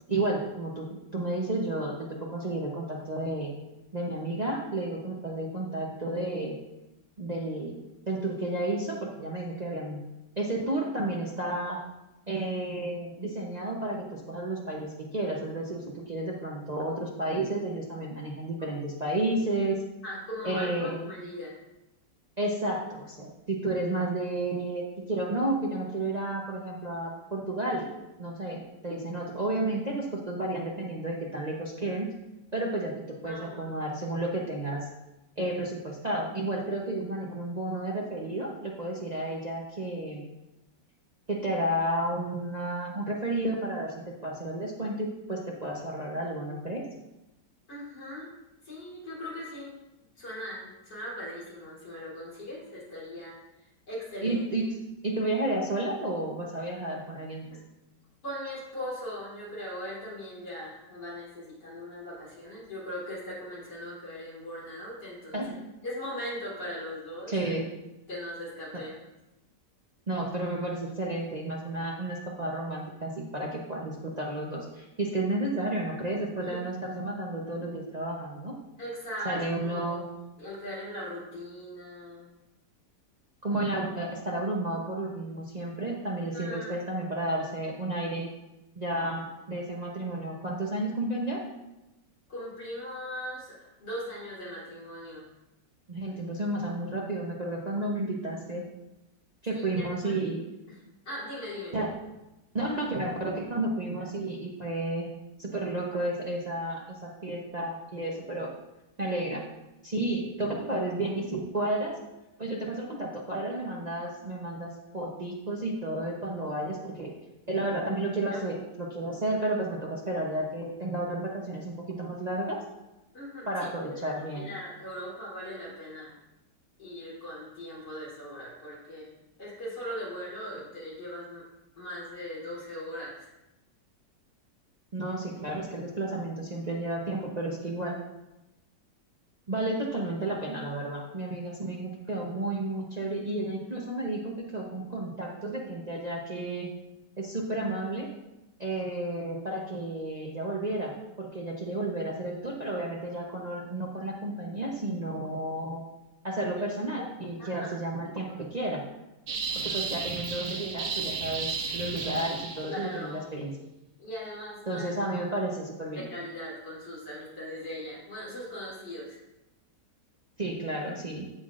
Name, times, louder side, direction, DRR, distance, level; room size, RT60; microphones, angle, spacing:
voice 1, 0.1-3.5 3.9-6.6 7.2-7.8 8.1-10.0 10.4-11.8 12.3-19.8 20.4-21.0 22.4-27.9 28.2-32.1 32.5-32.9 33.2-34.9 35.4-40.3 41.3-46.8 54.2-54.7 55.0-57.5 65.3-65.6 67.3-67.7 70.1-78.6 79.2-80.0 83.4-88.3 88.8-91.4 95.9-98.6 99.4-100.4 101.7-101.9 102.5-105.1 105.4-108.5 109.0-109.4 109.8-111.9 112.4-114.7 114.9-117.1 117.5-122.6 123.5-124.5 134.9-138.0 139.5-146.7 147.2-148.1 148.6-155.8 156.2-158.8 159.6-163.5 164.7-166.1 170.4-171.3, right 2 dB, 35° right, -2 dB, 0.7 m, -32 dB
voice 2, 18.6-19.1 20.0-21.6 33.3-33.7 47.7-48.3 48.6-49.7 50.2-53.4 53.9-54.4 57.5-57.6 58.2-65.4 65.8-67.5 68.1-68.9 75.6-75.7 76.4-76.6 78.8-80.0 80.4-82.3 86.3-86.7 92.3-95.3 99.5-100.1 100.7-100.8 101.1-101.7 118.3-118.4 123.1-123.7 124.3-126.1 126.8-129.1 129.4-131.4 131.8-133.3 156.9-157.1 157.4-157.7 159.6-159.8 162.7-163.2 164.0-164.9 166.0-169.2, equal, 90° left, -6 dB, 4.0 m, -39 dB
sound 1, 159.3-162.9, right 4 dB, 65° right, 1.5 m, -33 dB
14.5 x 5.9 x 2.5 m, 0.95 s
omnidirectional pair, 1.8 m